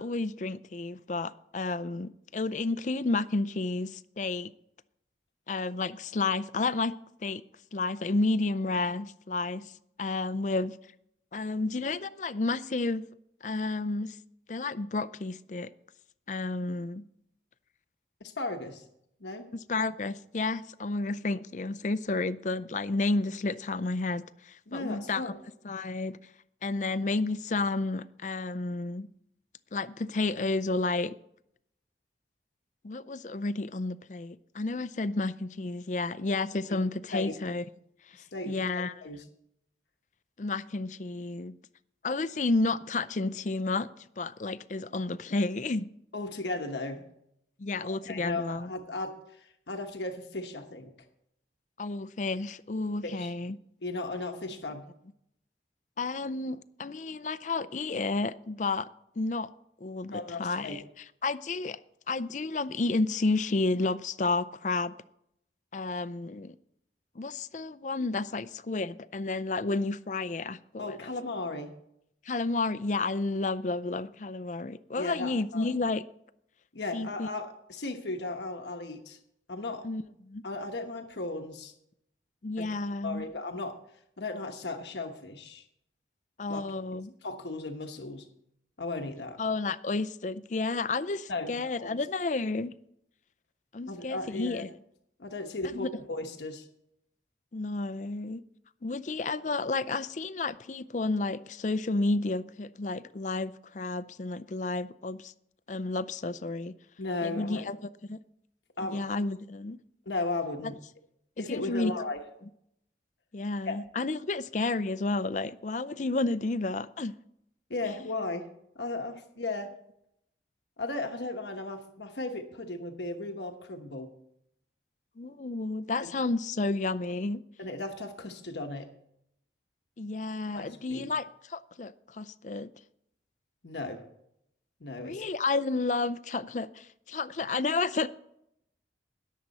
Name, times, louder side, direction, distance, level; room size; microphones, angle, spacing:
voice 1, 0.0-4.5 5.5-6.9 7.2-7.4 7.7-9.7 10.0-10.8 11.3-13.0 13.4-14.2 14.5-15.7 16.3-17.0 19.5-25.2 25.6-26.2 26.6-29.1 29.7-31.1 32.8-37.6 38.1-38.2 38.5-38.9 40.4-41.5 42.0-43.9 44.2-45.9 47.6-48.7 51.8-53.6 56.0-58.9 59.2-59.5 59.8-61.8 62.1-64.9 65.7-66.5 67.2-71.1 72.2-76.0 76.9-77.3 79.8-80.4 82.4-83.3 86.4-87.1 89.4-92.7 93.7-94.7 95.6-95.9 97.5-98.4 98.8-105.3 105.7-106.7 107.2-107.8 108.1-108.2 108.8-109.8 111.5-111.9 113.3-117.1 125.2-127.4 130.0-132.7 135.0-138.1, left 3 dB, 40° left, 0.5 m, -31 dB
voice 2, 18.2-18.8 19.2-19.5 24.7-25.4 37.1-37.4 38.1-39.2 46.1-47.0 47.8-50.9 53.0-53.3 53.8-54.8 60.1-60.8 70.8-71.7 75.0-75.7 76.7-79.2 79.5-79.9 80.4-81.7 82.6-82.7 83.0-83.8 84.2-85.6 86.5-86.6 87.2-88.2 88.8-89.4 91.3-92.0 93.9-94.7 95.2-96.7 107.0-107.7 108.8-109.0 110.1-110.8 111.4-112.2 113.7-113.8 117.7-118.5 118.7-119.7 120.8-124.1 126.0-126.1 127.6-128.9 130.5-131.1 133.6-134.0 134.8-135.2, left 2 dB, 75° left, 1.1 m, -36 dB
20.0 x 7.5 x 4.1 m
head